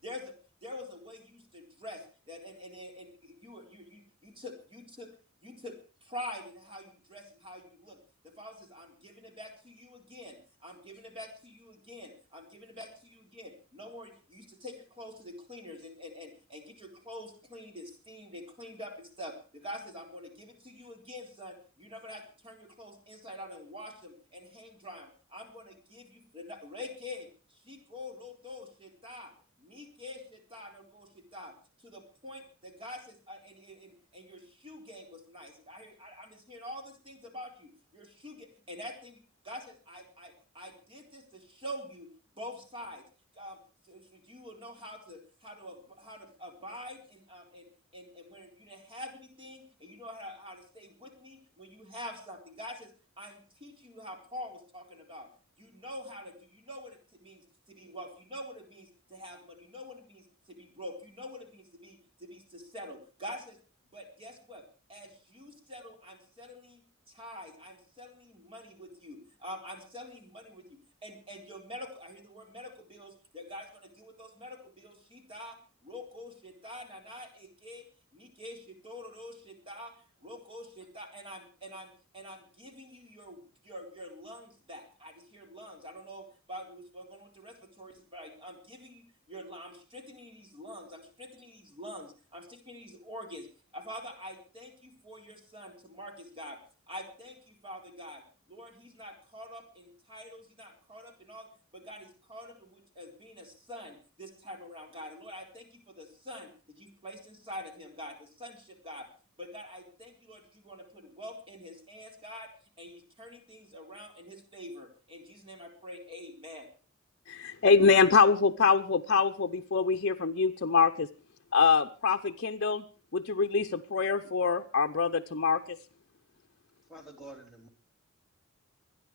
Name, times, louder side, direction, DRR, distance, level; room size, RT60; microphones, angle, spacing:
voice 1, 0.0-0.3 0.6-5.1 5.4-29.3 29.6-42.1 42.3-43.0 43.3-55.3 55.6-63.6 63.9-64.6 64.9-66.8 67.1-77.9 78.1-79.9 80.2-93.5 93.7-96.6 96.9-109.1 109.4-112.5 112.8-116.7, left 1 dB, 25° right, 2 dB, 4.2 m, -46 dB
voice 2, 117.3-121.1 121.5-122.9 123.1-125.8, left 5 dB, 55° left, 5 dB, 0.7 m, -24 dB
voice 3, 126.9-127.7, right 1 dB, ahead, 2 dB, 3.6 m, -48 dB
25.0 x 10.5 x 4.8 m, 0.37 s
head